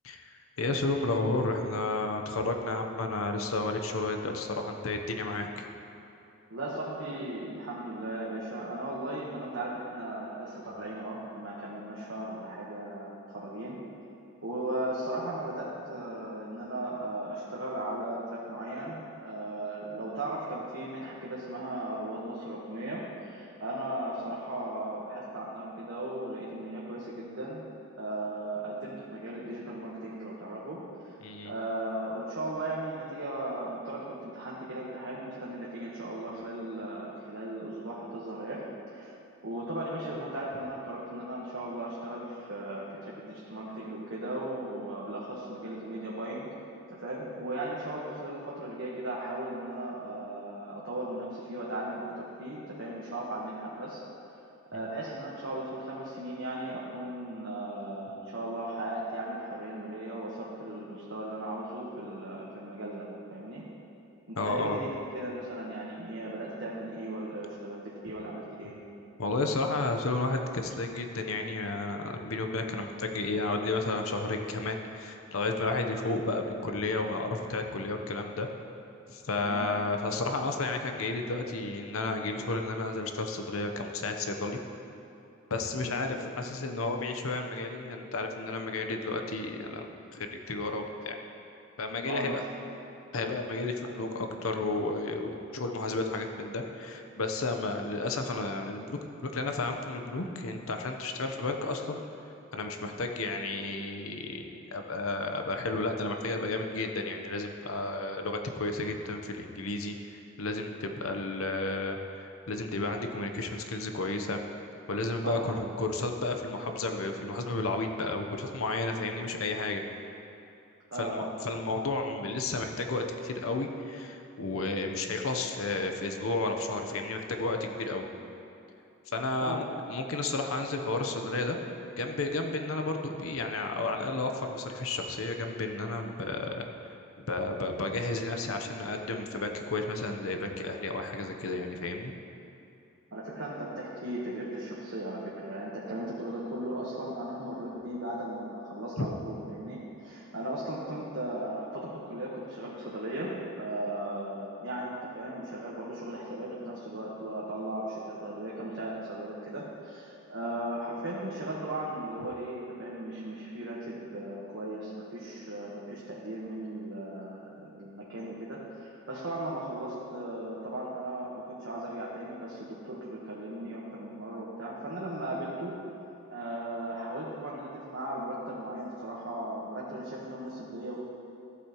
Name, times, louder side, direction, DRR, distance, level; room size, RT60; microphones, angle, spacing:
voice 1, 0.0-5.7 31.2-31.5 64.4-64.8 69.2-78.5 79.1-84.6 85.5-91.2 91.8-92.4 93.1-102.0 102.5-110.0 110.4-114.4 114.9-119.8 121.0-128.0 129.1-131.6 132.0-136.6 137.3-142.1 149.0-149.1, left 2 dB, 80° left, 4 dB, 0.8 m, -32 dB
voice 2, 6.5-13.8 14.4-27.6 28.0-30.8 31.0-31.1 31.4-38.6 38.9-39.1 39.4-46.5 46.9-54.0 54.7-63.6 64.3-68.7 79.4-79.7 85.8-86.0 92.0-92.7 115.2-115.5 120.9-121.3 129.4-129.6 143.1-153.3 153.6-175.7 176.3-181.1, right 1 dB, 65° right, -6 dB, 1.2 m, -37 dB
14.0 x 8.3 x 3.0 m, 2.7 s
head